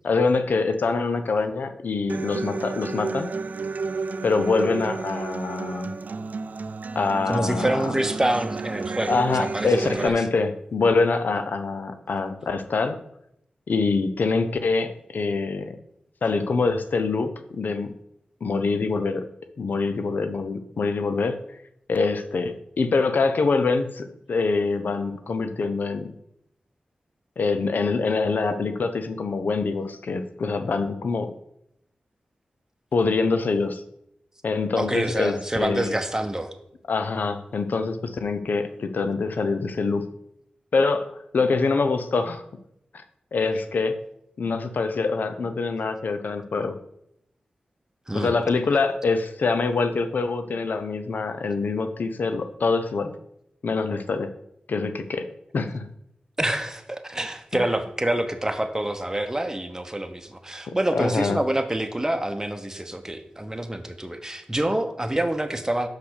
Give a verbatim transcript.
Haz de cuenta que estaban en una cabaña y los mata, los matan, pero vuelven a, a, a como si fuera un respawn en el juego. Ajá, o sea, exactamente. Vuelven a, a, a, a estar y tienen que eh, salir como de este loop de morir y volver, morir y volver, morir y volver. Este, y pero cada que vuelven eh, van convirtiendo en En, en, en la película te dicen como Wendigos, que o sea, van como pudriéndose ellos. Entonces, ok, o sea, este, se van desgastando. Ajá, entonces pues tienen que literalmente salir de ese loop. Pero lo que sí no me gustó es que no se parecía, o sea, no tiene nada que ver con el juego. O sea, la película es, se llama igual que el juego, tiene la misma, el mismo teaser, todo es igual, menos la historia, que es de que qué. Que era, lo, que era lo que trajo a todos a verla y no fue lo mismo. Bueno, pero si es una Ajá. buena película, al menos dices, ok, al menos me entretuve. Yo había una que estaba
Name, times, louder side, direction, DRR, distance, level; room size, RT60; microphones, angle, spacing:
voice 1, 0.0-3.3 4.2-5.9 6.9-7.9 9.1-13.0 13.7-15.8 16.2-17.9 18.4-19.3 19.6-21.4 21.9-26.1 27.4-31.3 32.9-33.8 34.4-35.9 36.9-40.0 40.7-42.4 43.3-44.0 44.4-46.8 48.1-53.1 53.6-54.3 54.7-55.3 55.5-55.9 60.7-61.4, left 4 dB, 75° left, 9 dB, 0.7 m, -25 dB
Human voice / Acoustic guitar, 2.1-10.1, right 4 dB, 65° right, 0.4 m, -32 dB
voice 2, 7.3-10.1 34.8-36.5 48.1-48.3 56.4-65.9, right 1 dB, 15° right, 6 dB, 1.2 m, -27 dB
5.9 x 5.8 x 6.5 m, 0.77 s
cardioid pair, 40°, 3 cm